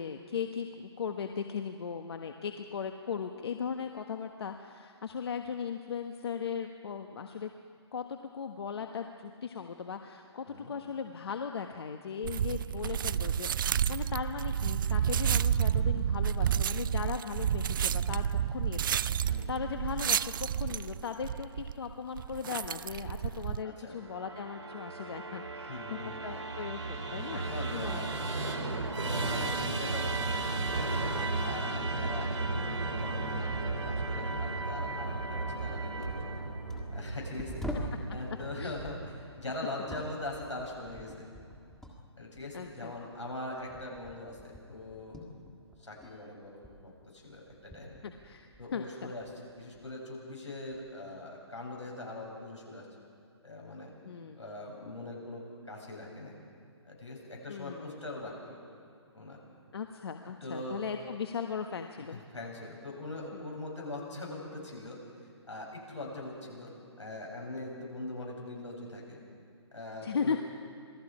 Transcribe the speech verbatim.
কে কি করবে দেখে নিব, মানে কে কি করে করুক। এই ধরনের কথাবার্তা আসলে একজন ইনফ্লুয়েন্সার এর প আসলে কতটুকু বলাটা যুক্তিসঙ্গত বা কতটুকু আসলে ভালো দেখায় যে এই যে বলে ফেলল যে মানে তার মানে কি তাকে যে মানুষ এতদিন ভালোবাসত মানে যারা ভালোবেসেছে বা তার পক্ষ নিয়েছে তারা যে ভালোবাসত পক্ষ নিল তাদেরকেও কি একটু অপমান করে দেয় না যে আচ্ছা তোমাদের আচ্ছা। কিছু বলাতে আমার কিছু আসে যায় না। হুম, হুম। ব্যাপারটা তো এরকম, তাই না? হ্যাঁ, কি বলেন? ধরেন ধরেন আপনি যেটা বললেন যে আ তারা অপমান করে এটা কিন্তু আসলে আরেকটা আর আরেকটা হচ্ছে যারা দেখবেন যে আ ঠিক আছে? আ তো যারা লজ্জাবোধ আছে তারা সরে গেছে। আ ঠিক আছে? আচ্ছা। যেমন আমার একটা বন্ধু আছে। ও শাকিবের অনেক বড় ভক্ত ছিল একটা টাইমে। তো ও আচ্ছা। সরে আসছে। বিশেষ করে চব্বিশ এর আ কান্ড দেখে আরো বেশি সরে আসছে। আ মানে হুম, আ মনে কোনো কাছেই রাখে নাই। আ ঠিক আছে? একটা সময় হুম। পোস্টারও রাখতো উনার। আচ্ছা, তো আচ্ছা। তাহলে এত বিশাল বড় ফ্যান ছিল। ফ্যান ছিল। তো ওর হুম, ওর মধ্যে লজ্জাবোধটা ছিল। আ একটু লজ্জাবোধ ছিল। আ এমনি তো বন্ধু মানে একটু নির্লজ্জ থাকে। আ তো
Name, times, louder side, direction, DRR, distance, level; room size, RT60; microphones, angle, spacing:
voice 1, 0.0-7.5 7.9-18.2 18.5-28.2 38.6-38.8 42.5-42.9 48.2-49.1 54.0-54.4 57.5-58.0 59.7-62.2 63.3-63.4 70.0-70.4, left 6 dB, 60° left, 5 dB, 1.3 m, -38 dB
sound 1, 12.2-23.6, right 9 dB, 45° right, 0.4 m, -30 dB
voice 2, 23.6-24.0 25.7-26.2 27.3-28.7 29.1-30.9 31.4-36.3 36.9-41.3 42.2-45.2 45.8-48.0 48.6-52.9 53.4-53.9 54.4-56.4 56.8-58.6 59.1-59.4 60.4-60.9 62.1-65.0 65.5-69.2 69.7-70.4, left 2 dB, 90° left, -1 dB, 7.4 m, -42 dB
Musical instrument, 24.0-39.3, right 2 dB, 85° right, 2.7 m, -34 dB
sound 2, 36.0-38.1 38.7-42.1 42.3-46.2 46.4-48.8 49.2-49.9 50.7-50.9, equal, 5° left, 1.8 m, -45 dB
27.0 x 20.0 x 5.0 m, 2.4 s
figure-of-eight pair, 135°, 15 cm